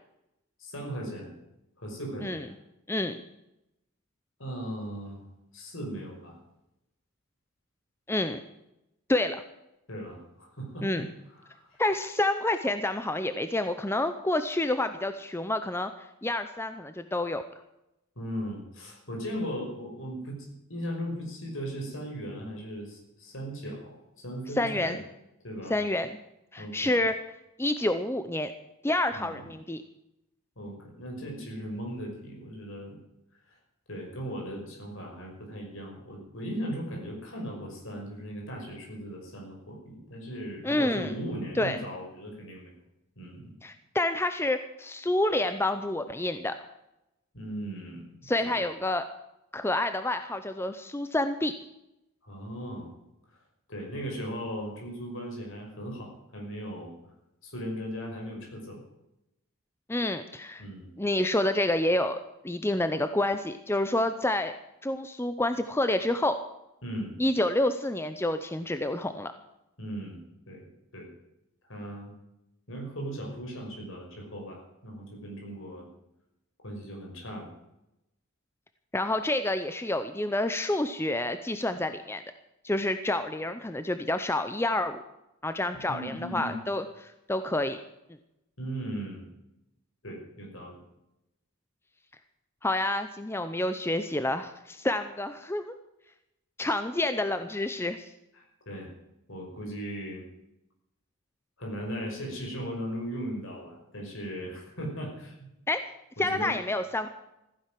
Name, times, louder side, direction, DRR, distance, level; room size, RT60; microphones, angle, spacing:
voice 1, 0.6-1.3 1.8-2.4 4.4-5.2 5.5-6.4 9.9-11.1 11.4-11.8 18.2-25.0 25.4-25.8 26.6-27.0 29.1-29.4 30.6-33.0 33.9-42.8 43.2-43.5 47.3-48.0 48.4-48.6 52.2-52.9 53.3-53.4 53.7-56.9 57.4-58.8 60.6-60.9 66.8-67.1 69.8-70.2 70.5-70.7 70.9-71.1 71.7-72.1 72.7-75.9 76.6-77.5 85.7-86.5 88.6-89.2 90.0-90.8 98.3-98.9 99.3-100.2 101.6-105.5 106.2-106.5, equal, 60° left, 0 dB, 5.7 m, -38 dB
voice 2, 8.1-8.4 9.1-9.4 10.8-11.1 11.8-15.9 16.2-17.4 24.6-25.0 25.7-26.1 26.5-27.2 27.6-28.5 28.8-29.8 40.6-41.1 41.6-41.8 43.6-46.6 48.2-49.1 49.5-51.5 59.9-60.6 61.0-62.2 62.4-64.5 64.8-66.4 67.2-69.3 78.9-82.2 82.6-85.0 85.4-87.8 92.6-95.7 96.6-98.1 105.7-105.8 106.2-107.1, left 1 dB, 10° left, 9 dB, 0.6 m, -28 dB
15.0 x 10.5 x 7.7 m, 0.89 s
head